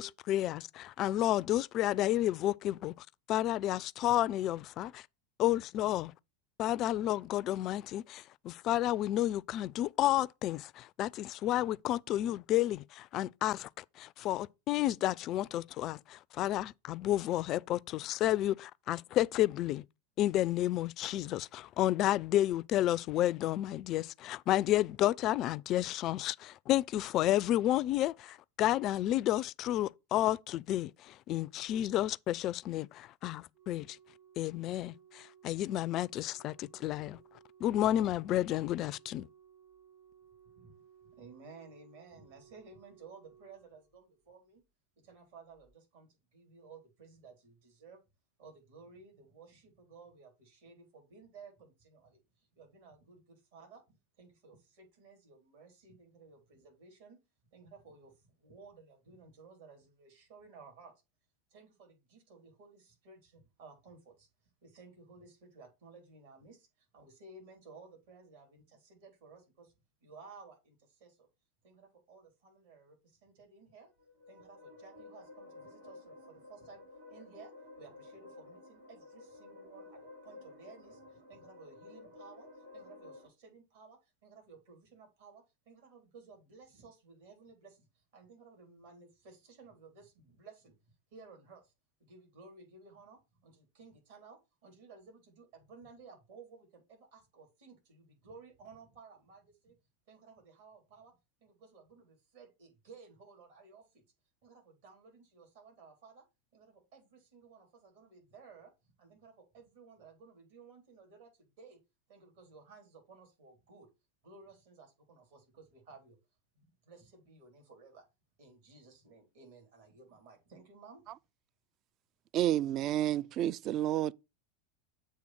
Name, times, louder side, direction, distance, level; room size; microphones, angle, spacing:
voice 1, 0.0-5.0 5.4-6.1 6.6-19.8 20.2-34.0 34.4-37.2 37.6-39.3, left 13 dB, 40° left, 0.3 m, -31 dB
Organ, 33.5-44.4 45.6-45.7, right 8 dB, 20° right, 0.9 m, -61 dB
voice 2, 41.0-44.6 45.0-48.0 48.4-57.2 57.5-60.9 61.5-64.3 64.6-66.7 66.9-69.7 70.0-71.3 71.6-73.9 74.3-77.5 77.8-91.7 92.0-99.8 100.1-104.0 104.4-106.2 106.5-111.8 112.1-113.9 114.2-116.2 116.5-118.1 118.4-121.1, right 4 dB, 60° right, 3.6 m, -56 dB
sound 1, 73.9-83.3, left 2 dB, 90° right, 3.5 m, -53 dB
voice 3, 122.3-124.1, right 12 dB, 40° right, 0.3 m, -30 dB
7.5 x 3.4 x 6.1 m
figure-of-eight pair, 85°, 0 cm